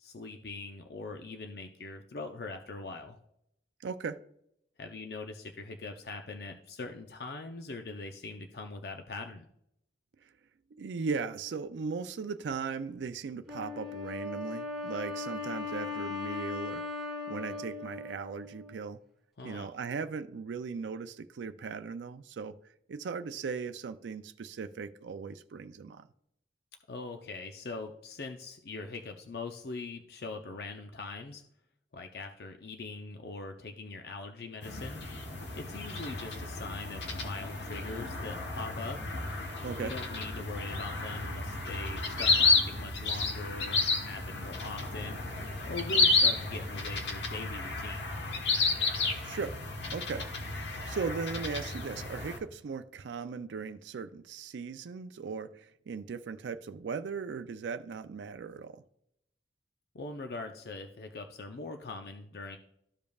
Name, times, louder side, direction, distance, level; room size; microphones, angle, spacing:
voice 1, 0.0-3.2 4.8-9.5 19.4-19.7 26.9-31.4 31.9-35.0 35.5-39.1 39.8-45.2 45.7-48.1 59.9-62.6, left 3 dB, 60° left, 0.6 m, -42 dB
voice 2, 3.8-4.2 10.2-10.3 10.7-16.8 17.3-19.0 19.4-26.1 39.6-39.9 49.2-49.6 49.9-50.3 50.9-58.8, right 5 dB, 85° right, 0.4 m, -38 dB
Wind instrument woodwind instrument, 13.5-18.9, left 3 dB, ahead, 2.4 m, -38 dB
sound 1, 34.6-52.4, left 3 dB, 80° left, 1.2 m, -31 dB
13.5 x 5.2 x 2.3 m
head